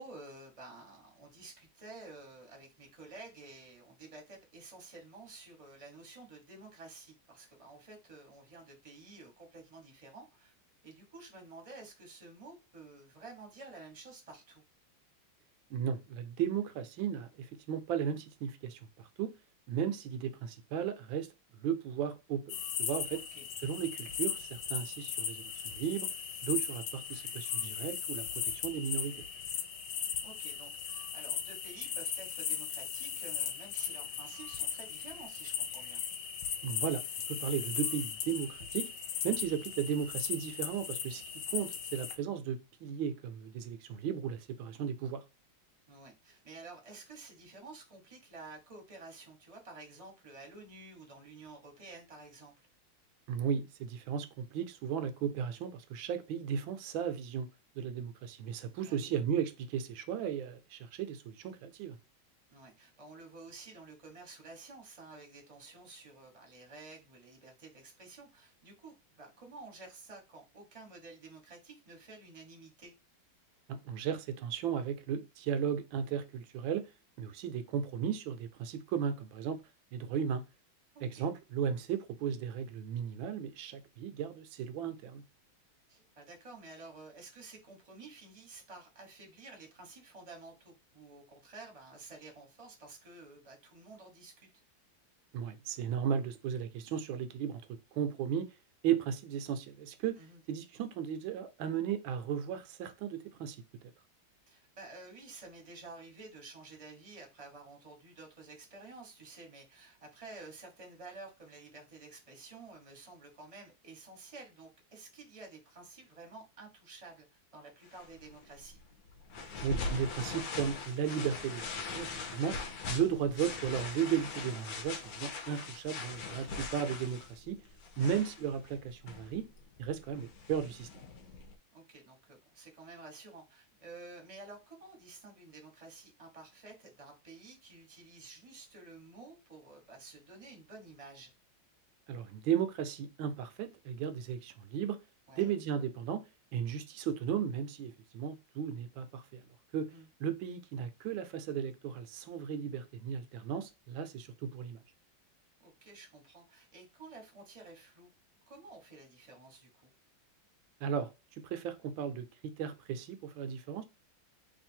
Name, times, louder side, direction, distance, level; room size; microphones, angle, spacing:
voice 1, 0.0-10.5 10.8-14.6 23.1-23.4 30.2-36.0 45.9-52.7 58.8-59.1 62.5-72.9 81.1-81.3 85.9-94.5 100.2-100.4 104.5-118.8 128.0-128.1 131.7-141.3 145.3-145.5 149.9-150.1 155.6-158.1 158.5-159.9, right 3 dB, 25° right, 0.8 m, -51 dB
voice 2, 15.7-19.3 19.7-21.3 21.6-23.2 23.6-26.1 26.4-28.2 28.6-29.2 36.6-37.0 37.3-38.9 39.2-41.2 41.5-45.2 53.3-57.5 57.8-62.0 73.7-76.9 77.2-79.6 79.9-80.4 81.0-85.2 95.3-97.6 97.9-98.5 98.8-100.2 100.5-103.6 119.6-127.6 128.0-129.5 129.8-130.9 142.1-145.0 145.4-146.2 146.5-149.4 149.7-149.9 150.2-154.8 160.8-161.1 161.4-163.8, right 8 dB, 75° right, 1.3 m, -35 dB
sound 1, 22.5-42.2, left 8 dB, 80° left, 1.3 m, -37 dB
sound 2, 117.9-131.6, left 4 dB, 65° left, 1.0 m, -42 dB
3.3 x 2.5 x 4.3 m
omnidirectional pair, 2.2 m